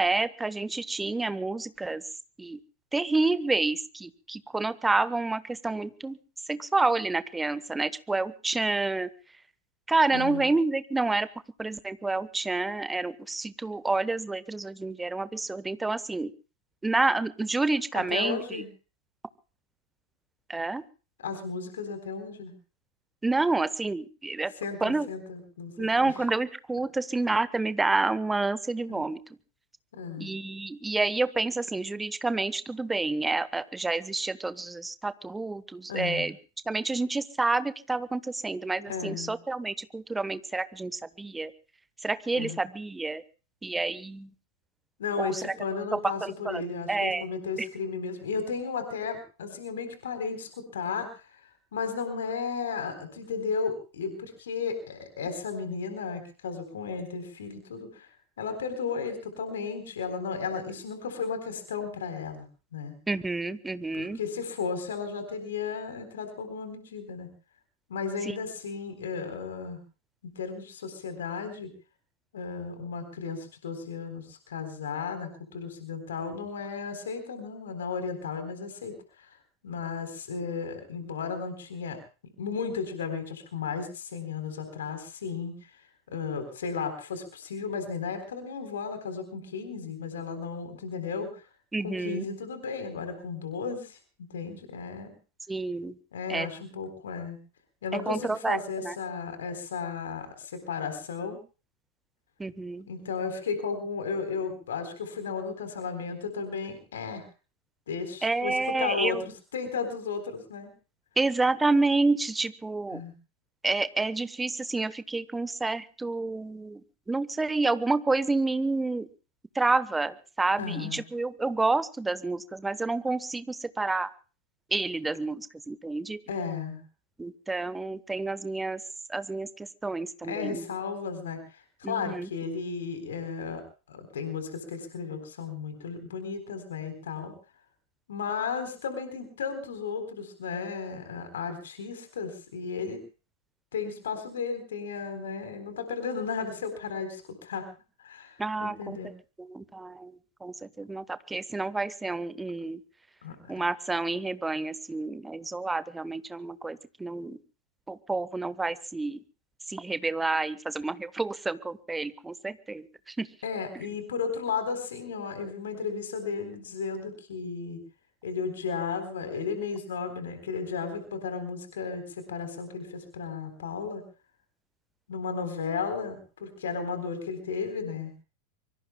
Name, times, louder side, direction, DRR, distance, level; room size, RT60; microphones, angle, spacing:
voice 1, 0.0-2.0 2.4-2.6 2.9-6.2 6.5-9.1 9.9-11.3 11.6-16.3 16.8-18.6 20.5-20.8 23.2-24.5 24.8-25.1 25.8-29.2 30.2-36.4 36.7-41.5 42.0-43.2 43.6-44.3 45.2-45.5 45.9-47.3 47.6-47.7 63.1-64.2 68.2-68.3 91.7-92.3 95.5-95.9 96.3-96.5 97.9-98.9 102.4-102.9 108.2-109.2 111.2-113.0 113.6-116.8 117.1-119.1 119.5-124.1 124.7-126.2 127.2-128.8 129.1-130.6 131.8-132.3 148.4-149.0 149.4-152.8 153.5-157.4 157.9-159.2 159.7-163.3, right 3 dB, 10° right, 16 dB, 1.1 m, -29 dB
voice 2, 10.1-10.4 17.9-18.7 21.2-22.5 24.6-26.1 28.9-29.0 29.9-30.3 35.9-36.3 38.9-39.3 42.3-42.6 45.0-51.1 51.7-58.1 58.4-62.9 63.9-67.3 67.9-69.8 70.2-71.7 72.3-79.3 79.6-82.0 82.4-85.7 86.1-91.4 91.8-95.1 96.1-97.4 97.8-101.4 102.9-107.2 107.9-110.7 112.9-113.1 120.6-121.0 126.3-126.8 130.3-133.6 133.9-137.3 138.1-143.0 143.7-147.7 148.0-148.4 148.6-149.1 153.2-153.5 163.4-167.8 168.2-174.0 175.1-178.2, left 5 dB, 65° left, 8 dB, 3.9 m, -34 dB
25.0 x 24.0 x 2.3 m, 0.36 s
figure-of-eight pair, 90°, 0 cm